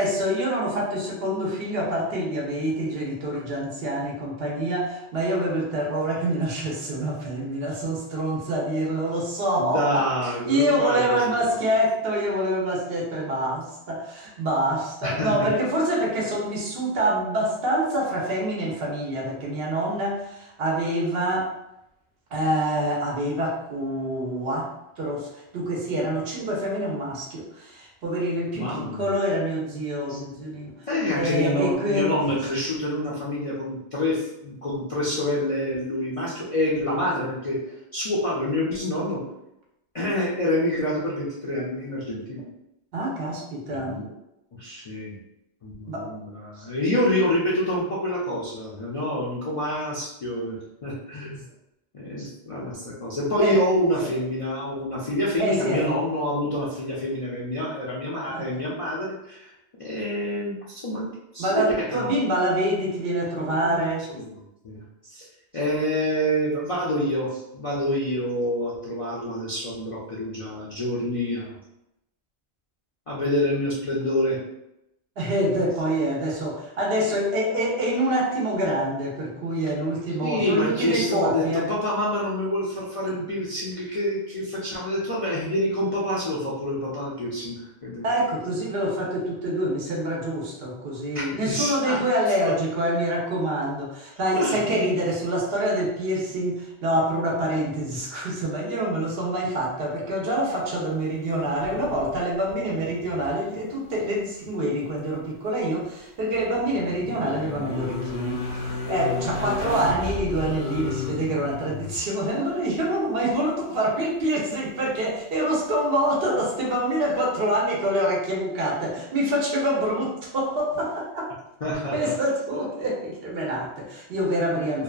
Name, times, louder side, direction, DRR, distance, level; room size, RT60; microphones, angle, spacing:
voice 1, 0.0-21.5 22.3-30.7 31.1-32.4 42.9-44.0 45.9-46.1 53.4-53.6 55.4-55.9 58.3-58.5 61.4-64.1 75.2-81.7 88.0-121.3 121.9-124.8, right 1 dB, 70° right, -2 dB, 0.9 m, -26 dB
voice 2, 9.6-11.2 11.4-11.6 15.0-15.5 28.5-29.1 30.1-30.2 30.9-37.6 37.9-39.2 39.9-42.4 43.8-44.1 44.6-45.2 45.6-51.4 51.9-59.5 59.8-61.1 61.3-62.1 63.6-63.8 64.1-64.3 64.6-65.2 65.5-71.6 73.1-74.4 80.2-88.1 91.1-92.0 92.4-92.5 94.4-95.0 121.6-122.1 124.7-124.8, left 1 dB, 50° left, -7 dB, 0.4 m, -27 dB
sound 1, 101.2-102.2 102.5-103.3 103.6-103.7 106.2-112.0 114.9-115.0, left 3 dB, 85° left, 0.9 m, -33 dB
2.7 x 2.2 x 2.3 m, 0.86 s
omnidirectional pair, 1.1 m